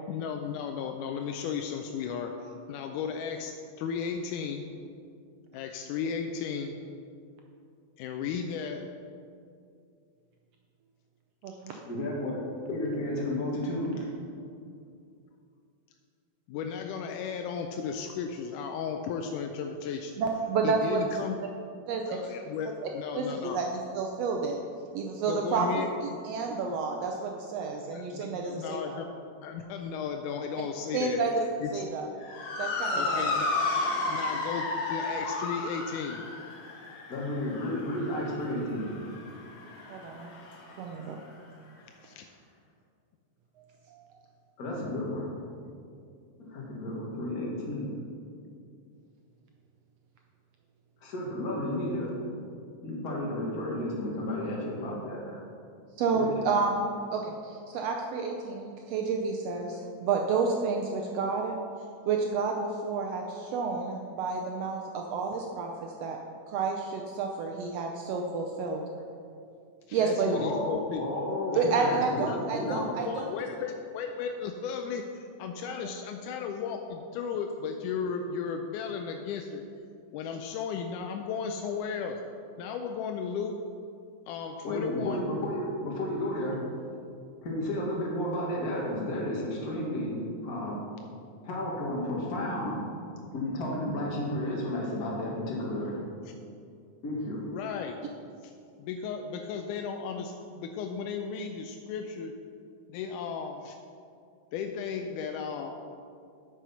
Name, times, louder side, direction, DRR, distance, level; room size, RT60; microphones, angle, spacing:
voice 1, 0.1-3.5 3.8-4.6 5.5-6.7 8.0-8.8 11.7-11.8 16.5-20.1 20.6-21.4 22.1-23.6 25.2-26.3 27.9-29.1 29.4-31.2 31.6-31.8 33.0-33.5 34.0-36.2 42.0-42.3 69.9-71.0 71.5-71.9 72.3-79.6 80.1-82.2 82.6-83.6 84.3-85.2 97.4-98.0 98.4-98.5 98.8-102.3 102.9-103.8 104.5-105.7, left 6 dB, 90° left, 4 dB, 2.1 m, -35 dB
voice 2, 11.9-12.4 12.7-14.1 37.1-38.9 44.6-45.3 46.4-47.9 51.0-52.1 52.8-55.4 56.1-56.3 70.3-72.8 84.6-86.7 87.4-90.8 91.4-92.8 93.3-96.0 97.0-97.4, left 1 dB, 35° left, -3 dB, 1.7 m, -32 dB
voice 3, 20.2-21.1 21.9-22.2 23.1-24.6 24.9-29.0 30.9-31.5 31.7-32.0 32.6-33.3 39.9-40.3 40.8-41.2 43.9-44.0 56.0-56.8 57.1-61.6 62.1-65.7 66.0-66.2 66.5-68.8 69.9-70.4 71.5-73.2 75.7-75.8, right 4 dB, 80° right, 2 dB, 1.4 m, -30 dB
Motor vehicle (road) / Siren, 32.2-40.8, left 3 dB, 60° left, 1.9 m, -33 dB
9.1 x 6.3 x 5.6 m, 2.4 s
omnidirectional pair, 3.5 m